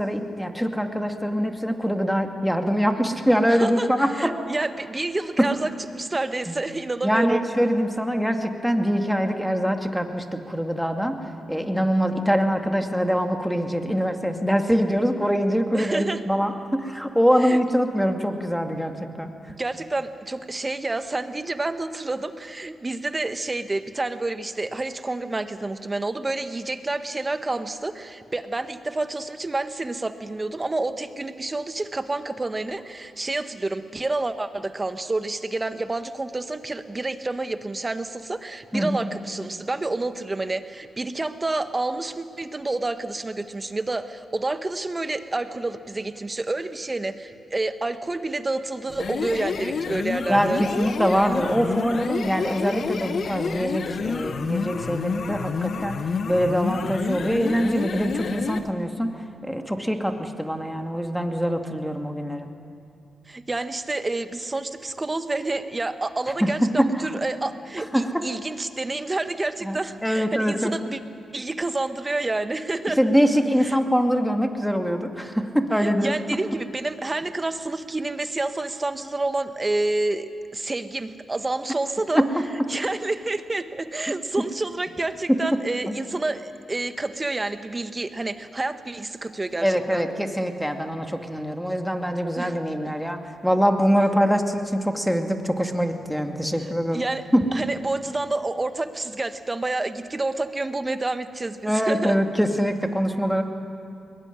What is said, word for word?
Yani Türk arkadaşlarımın hepsine kuru gıda yardımı yapmıştım yani öyle diyeyim sana. Ya bir, bir yıllık erzak çıkmış neredeyse. İnanamıyorum. Yani şöyle diyeyim sana gerçekten bir iki aylık erzağı çıkartmıştık kuru gıdadan. Ee, inanılmaz İtalyan arkadaşlara devamlı kuru incir. Üniversite derse gidiyoruz kuru incir, kuru incir falan. O anımı hiç unutmuyorum. Çok güzeldi gerçekten. Gerçekten çok şey ya sen deyince ben de hatırladım. Bizde de şeydi bir tane böyle bir işte Haliç Kongre Merkezi'nde muhtemelen oldu. Böyle yiyecekler bir şeyler kalmıştı. Ben de ilk defa çalıştığım için ben de senin hesap bilmiyordum ama o tek günlük bir şey olduğu için kapan kapağına hani şey hatırlıyorum biralarda kalmıştı. Orada işte gelen yabancı konuklar arasında bira ikramı yapılmış her nasılsa biralar kapışılmıştı. Ben bir onu hatırlıyorum hani bir iki hafta almış mıydım da o da arkadaşıma götürmüştüm ya da o da arkadaşım öyle alkol alıp bize getirmişti. Öyle bir şey ne? E, alkol bile dağıtıldığı oluyor yani demek ki böyle yerlerde. Ya kesinlikle vardır. O fuarların yani özellikle de bu tarz yiyecek, yiyecek şeylerin de hakikaten böyle bir avantajı oluyor. Eğlenceli. Bir de birçok insan tanıyorsun. E, çok şey katmıştı bana yani. O yüzden güzel hatırlıyorum o günleri. Yani işte e, biz sonuçta psikoloz ve hani ya alana gerçekten bu tür e, a, ilginç deneyimler de gerçekten evet, hani evet, insana evet. bilgi kazandırıyor yani. İşte değişik insan formları görmek güzel oluyordu. Öyle yani dediğim gibi benim her ne kadar sınıf kinim ve siyasal İslamcılara olan e, sevgim azalmış olsa da yani sonuç olarak gerçekten e, insana e, katıyor yani bir bilgi hani hayat bilgisi katıyor gerçekten. Evet evet kesinlikle ben ona çok inanıyorum. O yüzden bence güzel deneyimler ya. Vallahi bunları paylaştığın için çok sevindim. Çok hoşuma gitti yani. Teşekkür ederim. Yani hani bu açıdan da ortakmışız gerçekten. Bayağı gitgide ortak yön bulmaya devam edeceğiz biz. Evet evet kesinlikle konuşmaları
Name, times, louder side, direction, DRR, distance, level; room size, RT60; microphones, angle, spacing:
voice 1, 0.0-4.3 5.4-5.5 6.5-6.6 7.0-11.1 11.5-19.3 38.7-39.0 50.3-59.1 59.4-62.5 66.4-66.9 67.9-68.2 69.6-70.7 73.0-76.4 82.2-82.3 85.9-86.0 89.6-97.0 97.3-97.4 101.6-103.4, equal, ahead, 4 dB, 2.4 m, -23 dB
voice 2, 3.5-3.9 4.1-7.4 15.7-16.2 17.4-17.6 19.6-50.6 63.3-71.0 71.3-73.0 73.6-73.8 75.8-82.2 82.5-90.1 92.4-92.5 92.8-92.9 96.6-97.2 97.5-102.2, right 2 dB, 30° right, 10 dB, 1.4 m, -29 dB
sound 1, 48.9-58.7, left 5 dB, 65° left, 1.1 m, -29 dB
21.5 x 18.5 x 10.0 m, 2.5 s
supercardioid pair, 55°, 0 cm